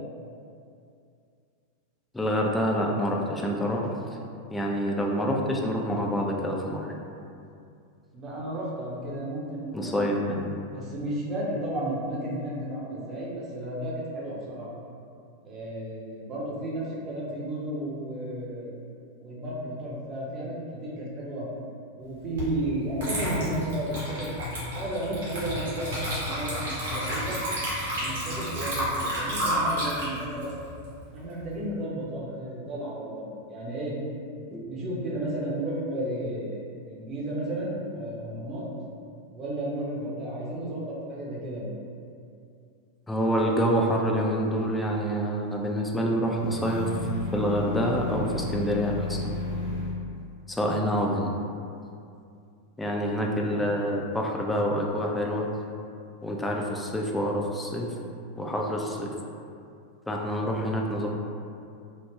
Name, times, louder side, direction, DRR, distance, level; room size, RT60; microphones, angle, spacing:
voice 1, 2.1-3.9 4.5-6.9 9.7-10.6 34.5-34.6 43.1-46.9 47.3-49.3 50.5-51.3 52.8-55.5 56.2-57.9 58.4-59.1 60.1-61.1, equal, 10° left, -1 dB, 0.3 m, -27 dB
voice 2, 8.1-10.3 10.7-14.7 15.4-18.7 19.2-21.5 22.0-24.3 24.7-27.4 27.9-30.5 31.1-34.0 34.7-36.6 36.9-38.6 39.3-41.7 53.4-53.6, right 1 dB, 30° right, -5 dB, 0.6 m, -33 dB
Water / Liquid, 22.4-22.5 22.9-31.5, equal, 60° right, 0.9 m, -31 dB
Alien ship opening the door, 46.3-50.0, left 2 dB, 60° left, 0.7 m, -32 dB
3.1 x 2.1 x 2.3 m, 2.4 s
figure-of-eight pair, 90°, 0 cm